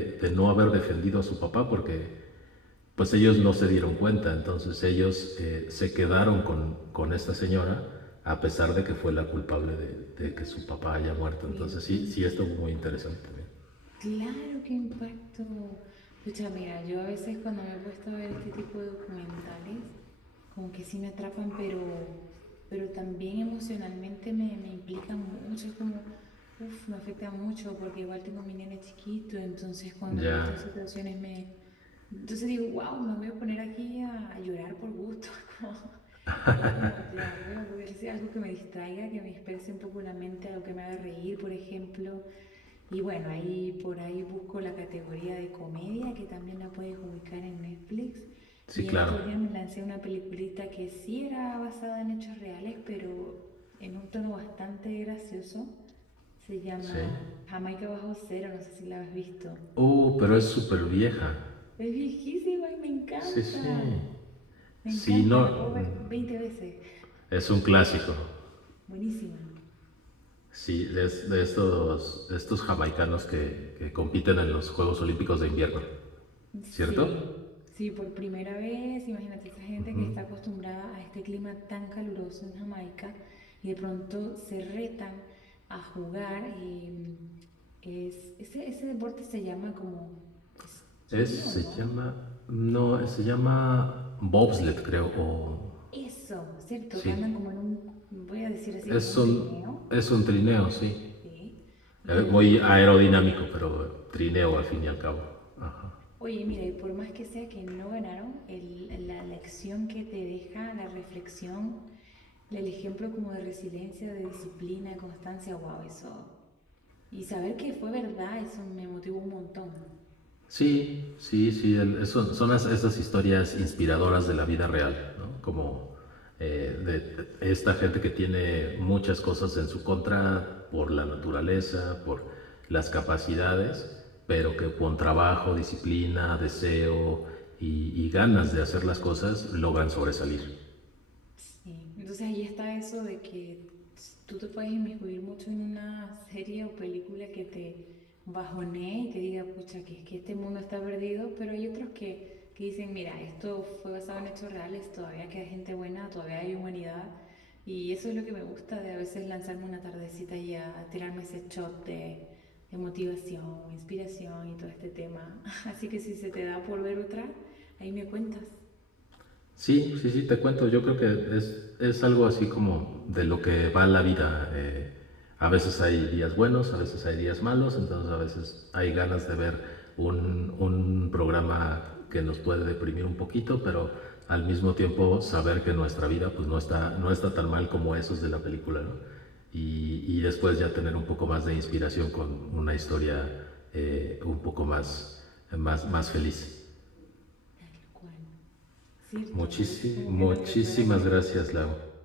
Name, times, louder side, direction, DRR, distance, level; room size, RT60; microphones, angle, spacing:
voice 1, 0.0-2.1 3.0-7.8 8.2-13.4 13.9-14.0 18.3-18.4 19.3-19.5 22.4-22.6 30.1-30.6 36.3-37.6 48.7-49.2 56.8-57.2 59.8-61.4 63.2-64.0 64.9-65.9 67.3-68.3 70.5-75.9 76.7-77.1 79.9-80.1 91.1-92.1 92.5-95.7 96.9-97.2 98.9-99.5 99.9-101.0 102.1-105.3 105.6-105.9 120.5-125.8 126.4-133.9 134.3-140.5 154.2-154.3 169.6-174.9 175.4-181.8 182.1-189.2 189.5-195.0 195.5-196.5 199.3-201.8, left 1 dB, 85° left, 5 dB, 2.0 m, -26 dB
voice 2, 10.2-10.7 11.5-12.2 12.9-13.0 14.0-19.9 20.5-22.2 22.7-26.2 26.6-31.4 32.1-36.3 36.8-53.4 53.8-55.7 56.5-59.7 61.8-64.0 64.8-67.1 68.9-69.6 76.5-77.3 77.8-87.3 87.8-90.2 90.6-90.8 91.1-92.0 95.9-99.8 101.2-101.6 102.0-102.7 104.4-104.7 106.2-116.3 117.1-119.9 141.4-143.6 144.0-147.8 148.3-152.2 152.6-162.2 162.7-168.5 197.6-198.3 199.1-201.3, equal, 35° left, -1 dB, 7.7 m, -38 dB
28.5 x 21.5 x 6.2 m, 1.1 s
head